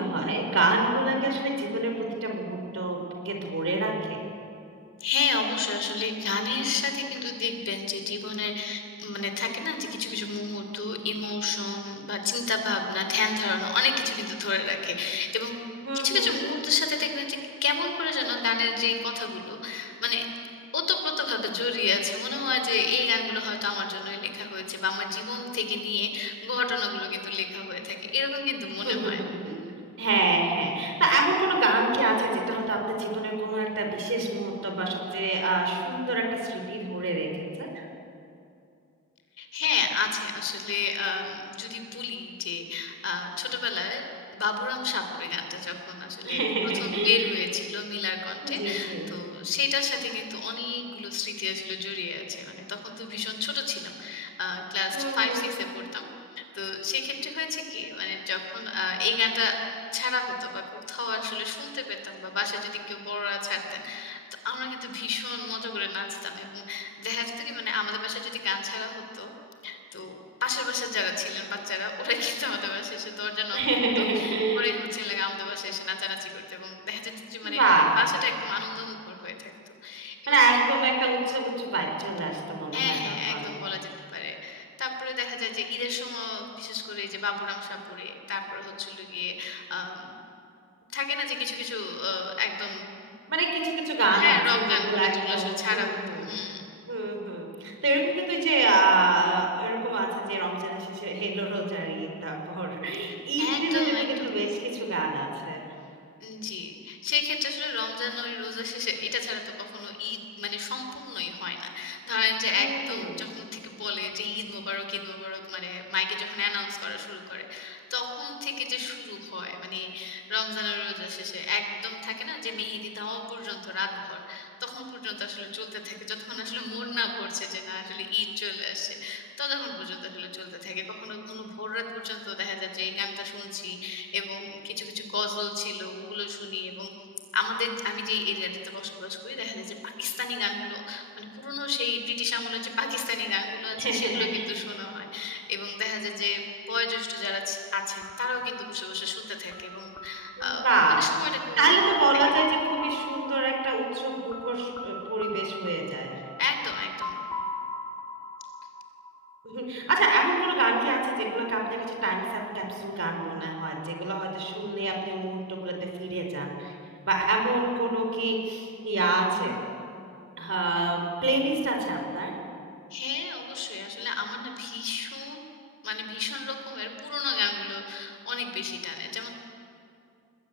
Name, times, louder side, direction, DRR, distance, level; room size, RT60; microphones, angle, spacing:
voice 1, 0.0-3.0 3.2-4.2 15.8-16.3 28.8-29.6 30.0-37.8 46.2-47.3 48.4-49.1 54.9-55.5 73.5-74.8 77.4-77.9 80.3-83.5 93.3-96.3 96.9-105.6 112.5-113.1 143.7-144.6 150.4-151.0 151.6-156.1 159.4-166.7 167.1-169.5 170.4-172.3, right 2 dB, 65° right, 3 dB, 4.9 m, -26 dB
voice 2, 5.0-15.5 15.9-20.3 20.7-29.2 39.4-44.1 44.3-46.4 46.7-56.1 56.3-59.5 59.9-69.3 69.6-70.1 70.4-73.6 74.0-77.6 77.9-79.5 79.8-80.4 82.3-82.4 82.7-90.1 90.9-93.2 94.1-96.7 103.0-104.3 106.2-136.9 137.3-150.6 150.9-151.8 156.1-157.2 172.9-175.4 175.8-179.3, left 5 dB, 60° left, 6 dB, 3.3 m, -31 dB
sound 1, 148.0-159.8, left 1 dB, 15° left, 1.8 m, -39 dB
28.0 x 20.5 x 9.3 m, 2.5 s
head